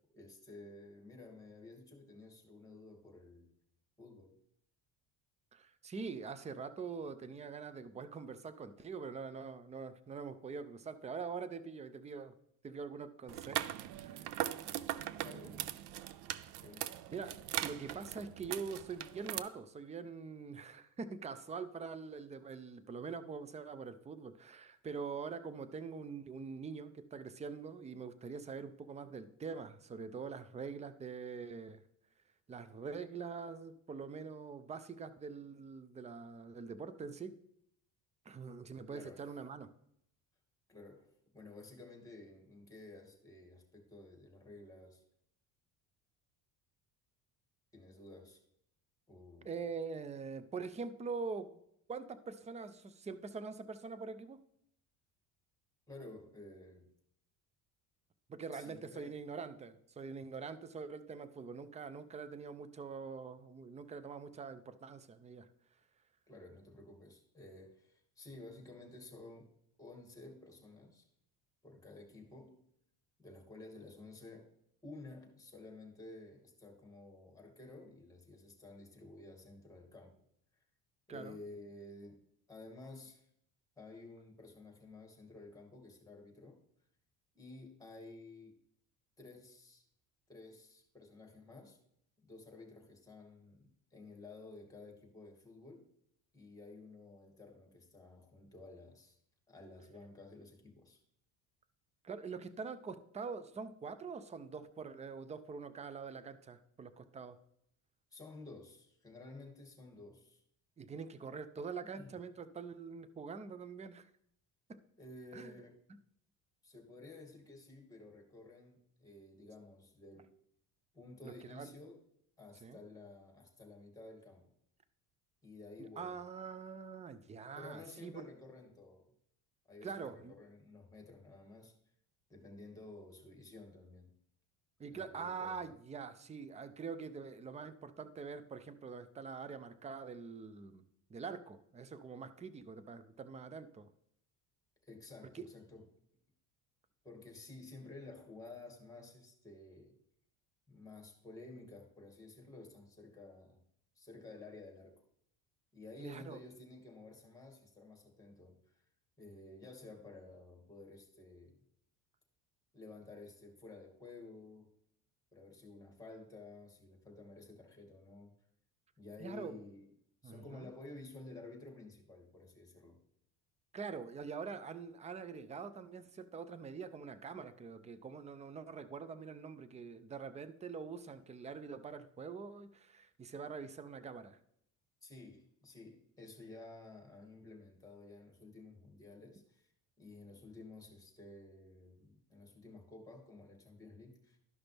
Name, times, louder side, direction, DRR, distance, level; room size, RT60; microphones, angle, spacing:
voice 1, 0.1-3.5 4.0-4.3 15.2-15.7 16.6-17.0 38.9-39.2 40.7-41.1 41.3-45.0 47.7-48.4 49.1-49.6 55.9-56.9 58.5-59.1 66.3-69.5 69.8-71.0 71.6-72.6 73.2-74.5 74.8-80.2 81.1-82.2 82.5-83.2 83.8-86.6 87.3-88.6 89.2-89.8 90.3-91.8 92.2-95.8 96.3-99.2 99.5-101.0 108.1-110.4 111.9-112.1 115.0-115.8 116.6-120.3 120.9-122.0 122.4-124.5 125.4-126.2 127.5-129.1 129.7-131.7 132.3-134.1 134.8-135.7 144.8-145.8 147.0-149.9 150.7-153.6 154.0-155.0 155.7-158.8 159.2-161.5 162.7-164.7 165.3-168.3 169.0-169.9 170.2-173.0 185.0-189.7 190.0-194.4, left 2 dB, 10° left, 2 dB, 2.5 m, -53 dB
voice 2, 5.5-12.3 12.6-13.7 14.0-14.5 17.1-31.8 32.5-37.4 38.3-39.7 49.4-51.5 51.9-54.4 58.3-65.5 81.1-81.4 102.0-107.4 110.8-114.1 114.7-114.8 115.3-115.5 121.2-121.7 122.6-122.8 126.0-128.3 129.8-130.3 134.8-143.9 145.3-145.5 156.0-156.4 169.2-169.6 170.2-170.7 173.7-184.4, right 5 dB, 15° right, 13 dB, 0.6 m, -44 dB
sound 1, 13.3-19.4, right 13 dB, 75° right, 0.6 m, -40 dB
12.5 x 5.7 x 3.5 m, 0.71 s
cardioid pair, 115°, 40 cm